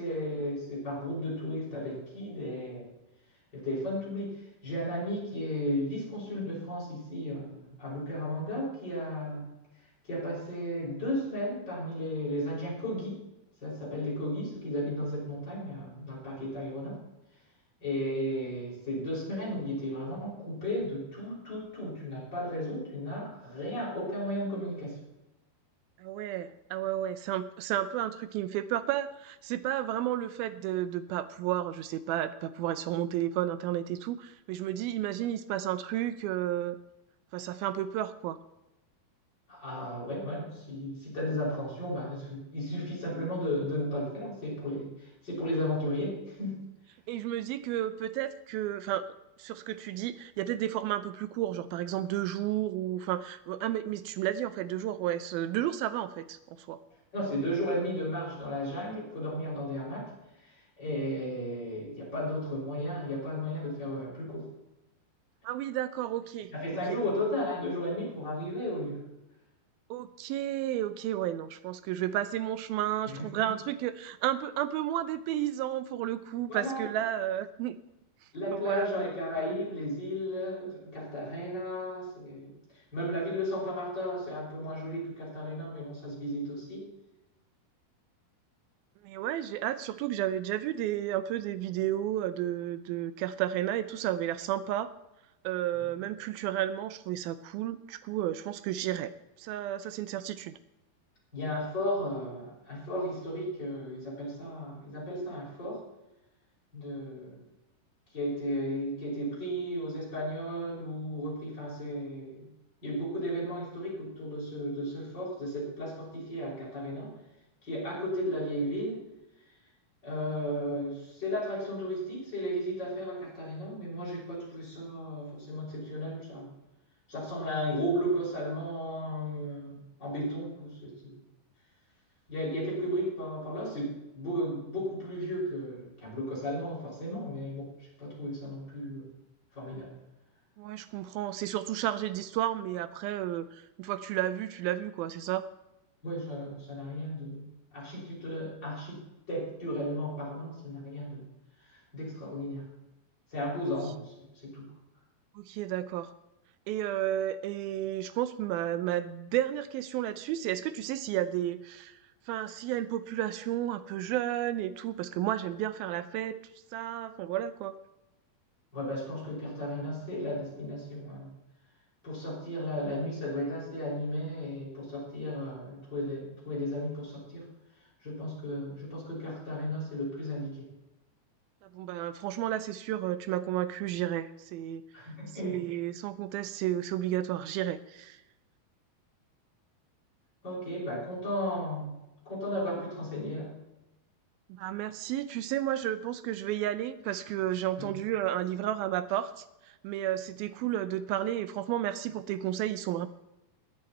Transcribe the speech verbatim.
c'est par groupe de touristes avec qui des, des téléphones publics. J'ai un ami qui est vice-consul de France ici à Bucaramanga qui a, qui a passé deux semaines parmi les, les Indiens Kogi. Ça s'appelle les Kogi, ceux qui habitent dans cette montagne, dans le parc Tayrona. Et ces deux semaines où il était vraiment coupé de tout, tout, tout. Tu n'as pas de réseau, tu n'as rien, aucun moyen de communication. Ah ouais, ah ouais, ouais, c'est un, c'est un peu un truc qui me fait peur. Pas, c'est pas vraiment le fait de, de pas pouvoir, je sais pas, de pas pouvoir être sur mon téléphone, internet et tout, mais je me dis, imagine, il se passe un truc, euh, enfin, ça fait un peu peur, quoi. Ah ouais, ouais, si, si tu as des appréhensions, bah, il suffit simplement de, de ne pas le faire, c'est pour les, c'est pour les aventuriers. Et je me dis que peut-être que, enfin, sur ce que tu dis, il y a peut-être des formats un peu plus courts, genre par exemple deux jours, ou, enfin, ah, mais, mais tu me l'as dit en fait, deux jours, ouais, ce- deux jours ça va en fait, en soi. Non, c'est deux jours et demi de marche dans la jungle, il faut dormir dans des hamacs, et il n'y a pas d'autre moyen, il n'y a pas de moyen de faire euh, plus court. Ah oui, d'accord, ok, Ça fait ok. cinq jours au total, hein, deux jours et demi pour arriver au lieu. Ok, ok, ouais, non, je pense que je vais passer mon chemin, je trouverai un truc euh, un peu, un peu moins dépaysant pour le coup, parce que Voilà, là, euh, la plage dans les Caraïbes, les îles, Cartagena, c'est- même la ville de Santa Marta, c'est un peu moins joli que Cartagena, mais bon, ça se visite aussi. mais ouais, j'ai hâte, surtout que j'avais déjà vu des, un peu des vidéos euh, de, de Cartagena et tout, ça avait l'air sympa. Euh, même culturellement, je trouvais ça cool. Du coup, euh, je pense que j'irai. Ça, ça c'est une certitude. Il y a un fort, euh, un fort historique, euh, ils appellent ça, ils appellent ça un fort, de, qui a été, qui a été pris aux Espagnols ou repris. Enfin, c'est, il y a eu beaucoup d'événements historiques autour de ce, de ce fort, de cette place fortifiée à Cartagena, qui est à côté de la vieille ville. Euh, c'est l'attraction touristique, c'est les visites à faire à Cartagena, mais moi j'ai pas trouvé ça euh, forcément exceptionnel. Ça, ça ressemble à un gros blocos allemand euh, en béton. C'est- c'est- Il y a, il y a quelques briques par, par là, c'est beau- beaucoup plus vieux que- qu'un blocos allemand forcément, mais bon, j'ai pas trouvé ça non plus euh, formidable. Ouais, je comprends. C'est surtout chargé d'histoire, mais après, euh, une fois que tu l'as vu, tu l'as vu, quoi, c'est ça? Ouais, ça, ça n'a rien de architecture- architecturellement parlant, ça n'a rien de d'extraordinaire. C'est imposant, c'est c'est tout. Ok, d'accord. Et, euh, et je pense que ma, ma dernière question là-dessus, c'est est-ce que tu sais s'il y a des, enfin, s'il y a une population un peu jeune et tout, parce que moi j'aime bien faire la fête, tout ça, enfin voilà quoi. Ouais, bah, je pense que Cartagena, c'est la destination, hein. Pour sortir la, la nuit, ça doit être assez animé et pour sortir, euh, trouver des, trouver des amis pour sortir, je pense que, je pense que Cartagena, c'est le plus indiqué. Ah bon bah franchement là c'est sûr, euh, tu m'as convaincu, j'irai. C'est, c'est sans conteste, c'est c'est obligatoire, j'irai. Ok, bah, content, content d'avoir pu te renseigner là. Bah merci. Tu sais, moi je pense que je vais y aller parce que euh, j'ai entendu euh, un livreur à ma porte. Mais euh, c'était cool de te parler et franchement merci pour tes conseils, ils sont vraiment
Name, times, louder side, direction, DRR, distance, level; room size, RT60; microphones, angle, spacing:
voice 1, 0.0-2.9 3.5-4.3 4.6-9.5 10.1-13.2 13.6-17.0 17.8-25.0 39.5-46.6 57.1-60.1 60.4-64.5 66.5-69.0 73.1-73.3 76.5-76.9 78.3-82.5 82.9-86.9 95.8-95.9 101.3-105.8 106.7-107.4 108.1-112.5 112.8-117.1 117.6-119.0 120.0-126.5 127.1-131.2 132.3-137.7 138.0-139.1 139.5-139.9 146.0-147.4 147.7-149.0 149.3-151.3 151.7-152.6 153.3-154.1 154.4-154.7 168.7-171.3 172.0-177.5 178.0-180.7 184.9-185.6 190.4-191.9 192.2-193.5 197.8-197.9, equal, 25° left, -5 dB, 6.8 m, -34 dB
voice 2, 26.0-36.8 37.3-38.4 47.1-49.1 49.4-56.8 65.4-66.5 66.9-67.0 69.9-77.8 78.5-78.9 89.0-94.9 95.4-99.1 99.4-100.6 140.6-145.5 155.4-156.1 156.7-162.0 162.3-166.4 166.7-167.7 181.6-184.8 185.4-188.2 194.5-199.4 199.8-203.1, right 12 dB, 80° right, 13 dB, 2.5 m, -32 dB
22.0 x 7.6 x 4.4 m, 0.92 s
omnidirectional pair, 4.5 m